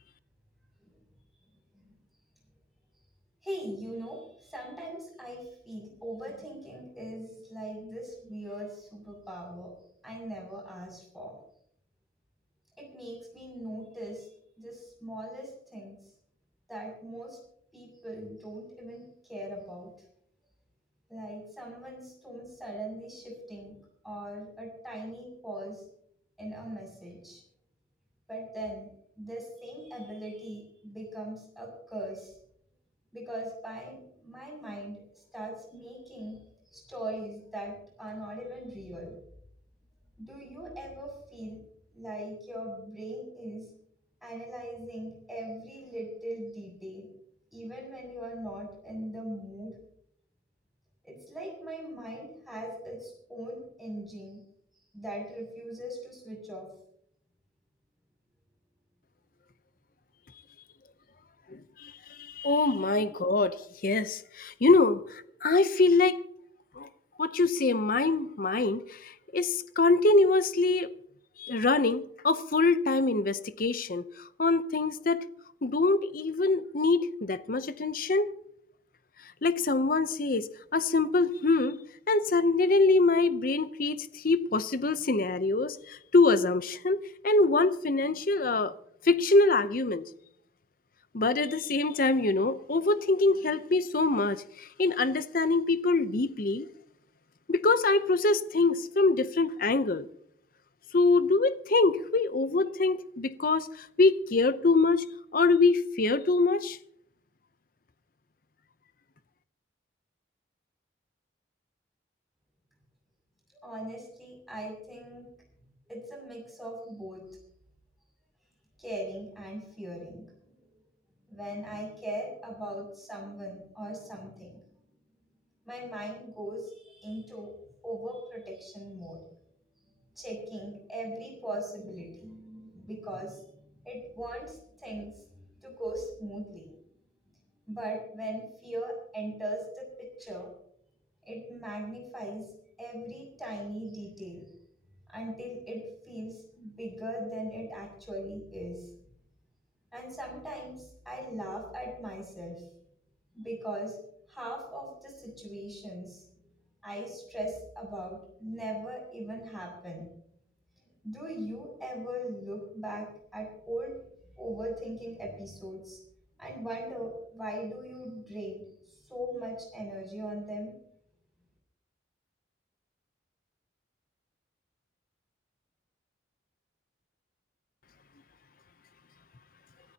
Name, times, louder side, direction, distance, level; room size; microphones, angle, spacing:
voice 1, 3.4-9.7 10.0-11.4 12.8-14.3 14.6-16.0 16.7-17.4 17.7-19.9 21.1-23.8 24.0-25.8 26.4-27.4 28.3-28.9 29.2-32.3 33.1-35.0 35.3-36.4 36.7-39.2 40.2-41.6 41.9-43.7 44.2-47.1 47.5-49.7 51.0-54.4 54.9-56.7 62.9-63.0 113.6-115.3 115.9-117.2 118.8-120.7 121.3-124.6 125.6-127.5 127.8-129.2 130.2-133.4 133.8-135.1 135.6-136.7 137.7-140.5 141.3-142.5 142.8-144.4 145.1-148.9 149.9-152.6 153.3-154.0 154.3-156.2 156.8-160.1 161.0-164.0 164.4-166.0 166.4-168.6 169.1-170.7, right 1 dB, ahead, 7.0 m, -40 dB
voice 2, 61.5-61.9 62.3-63.5 63.8-66.2 66.8-66.9 67.2-70.9 71.4-74.0 74.4-75.2 75.6-78.3 79.4-81.8 82.1-88.7 89.0-90.0 91.1-94.4 94.8-96.6 97.5-100.1 100.9-103.7 104.0-105.0 105.3-106.8, left 3 dB, 50° left, 0.7 m, -25 dB
26.0 x 13.5 x 2.9 m
head